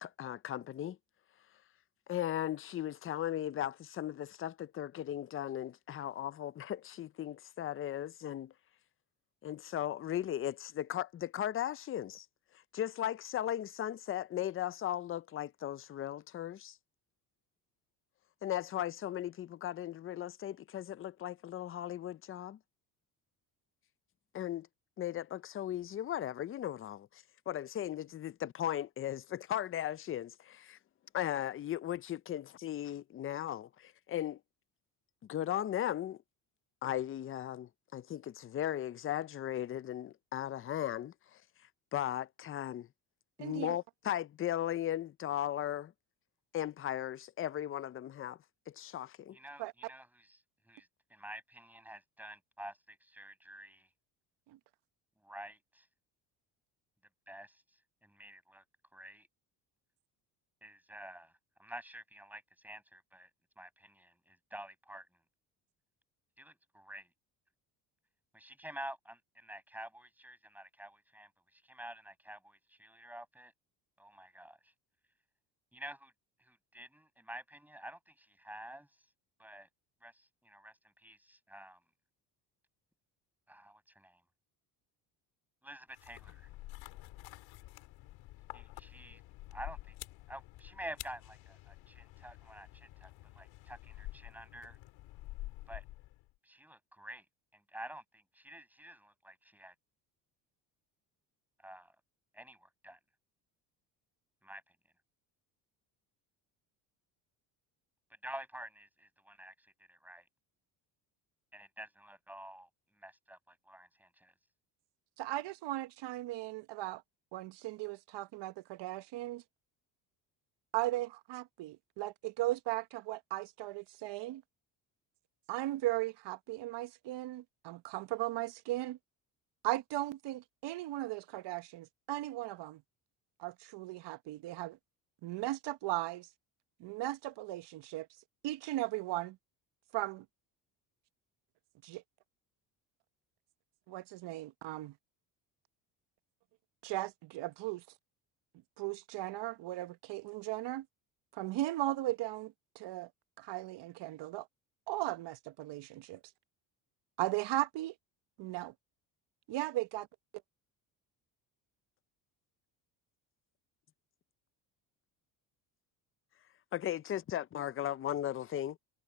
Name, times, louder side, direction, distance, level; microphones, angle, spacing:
voice 1, 0.0-1.0 2.1-8.5 9.4-12.3 12.7-16.8 18.4-22.6 24.3-24.7 25.0-30.8 31.1-34.4 35.3-36.2 36.8-41.4 41.9-42.9 43.4-45.9 46.5-48.4 48.7-49.4 166.7-168.8, left 11 dB, 30° left, 0.5 m, -37 dB
voice 2, 43.4-43.8 49.6-49.7 54.5-54.6 115.2-117.0 117.3-119.4 120.7-124.4 125.5-129.0 129.6-132.8 133.4-134.8 135.2-136.3 136.8-138.1 138.4-139.4 139.9-140.2 141.8-142.0 143.9-144.9 146.8-147.8 148.8-150.9 151.3-153.1 153.4-154.5 154.9-156.2 157.2-157.9 158.4-158.7 159.5-160.0, right 16 dB, 65° right, 1.0 m, -37 dB
voice 3, 49.3-50.4 50.6-53.9 55.2-55.9 57.3-58.6 58.9-59.3 60.6-61.3 61.6-63.3 63.6-65.1 66.4-67.1 68.3-73.5 74.0-74.7 75.7-76.1 76.4-79.0 79.4-79.7 80.0-81.8 83.5-84.2 85.6-86.5 88.5-89.2 89.5-90.0 90.3-94.8 95.7-95.8 96.4-97.3 97.5-99.7 101.6-102.0 102.3-103.0 104.4-104.8 108.2-110.3 111.5-114.3, right 1 dB, 5° right, 7.9 m, -50 dB
sound 1, 85.9-96.3, left 17 dB, 80° left, 3.3 m, -49 dB
cardioid pair, 110°, 44 cm